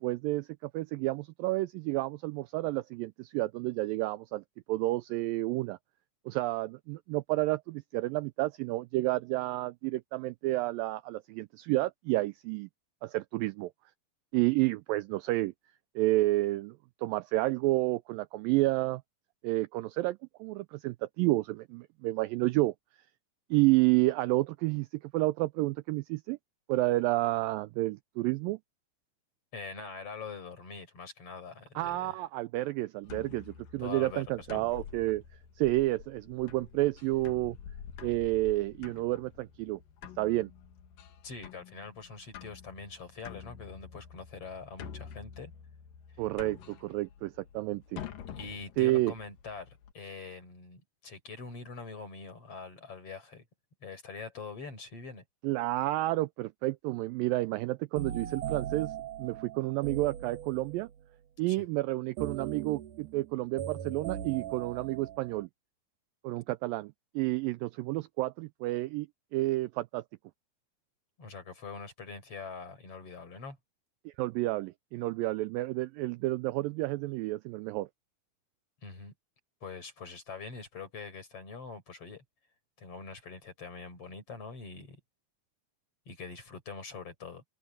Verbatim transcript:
después de ese café seguíamos otra vez y llegábamos a almorzar a la siguiente ciudad donde ya llegábamos al tipo doce, una. O sea, no, no parar a turistear en la mitad, sino llegar ya directamente a la, a la siguiente ciudad y ahí sí hacer turismo. Y, y pues no sé, eh, tomarse algo con la comida, eh, conocer algo como representativo, o sea, me, me, me imagino yo. Y a lo otro que dijiste, ¿qué fue la otra pregunta que me hiciste? Fuera de la, del turismo. Eh, nada, era lo de dormir, más que nada. Eh, Ah, albergues, albergues. Yo creo que uno todo llega tan albergue, sí. cansado que sí, es, es muy buen precio eh, y uno duerme tranquilo. Está bien. Sí, que al final pues son sitios también sociales, ¿no? Que donde puedes conocer a, a mucha gente. Correcto, correcto, exactamente. Y te iba a Sí, comentar, eh, si quiere unir un amigo mío al, al viaje, eh, ¿estaría todo bien si viene? claro, perfecto. Mi- Mira, imagínate cuando yo hice el francés, me fui con un amigo de acá de Colombia y Sí. me reuní con un amigo de Colombia en Barcelona y con un amigo español, con un catalán. Y, y nos fuimos los cuatro y fue y, eh, fantástico. O sea que fue una experiencia inolvidable, ¿no? Inolvidable, inolvidable. El, me- del- el de los mejores viajes de mi vida, si no el mejor. Ujú. Pues, pues está bien y espero que, que este año, pues oye, tenga una experiencia también bonita, ¿no? Y, y que disfrutemos sobre todo.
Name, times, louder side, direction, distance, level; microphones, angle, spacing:
voice 1, 0.0-5.8 6.3-12.7 13.0-13.7 14.3-15.5 16.0-16.8 17.0-19.0 19.4-22.7 23.5-26.4 26.7-28.6 31.8-35.2 35.6-37.6 38.0-39.8 40.2-40.5 46.2-48.0 48.8-49.1 55.4-60.9 61.4-65.5 66.2-70.0 74.1-77.9, right 19 dB, 80° right, 2.1 m, -30 dB
voice 2, 29.5-32.2 33.8-34.6 41.2-45.5 48.3-53.4 53.8-55.2 61.5-61.6 71.2-73.6 78.8-79.1 79.6-82.2 82.8-85.0 86.1-87.4, left 4 dB, 40° left, 5.8 m, -44 dB
water jugs, 33.0-49.9, left 8 dB, 65° left, 3.0 m, -48 dB
sound 1, 58.0-60.9 62.2-65.5, right 10 dB, 65° right, 2.6 m, -39 dB
omnidirectional pair, 4.4 m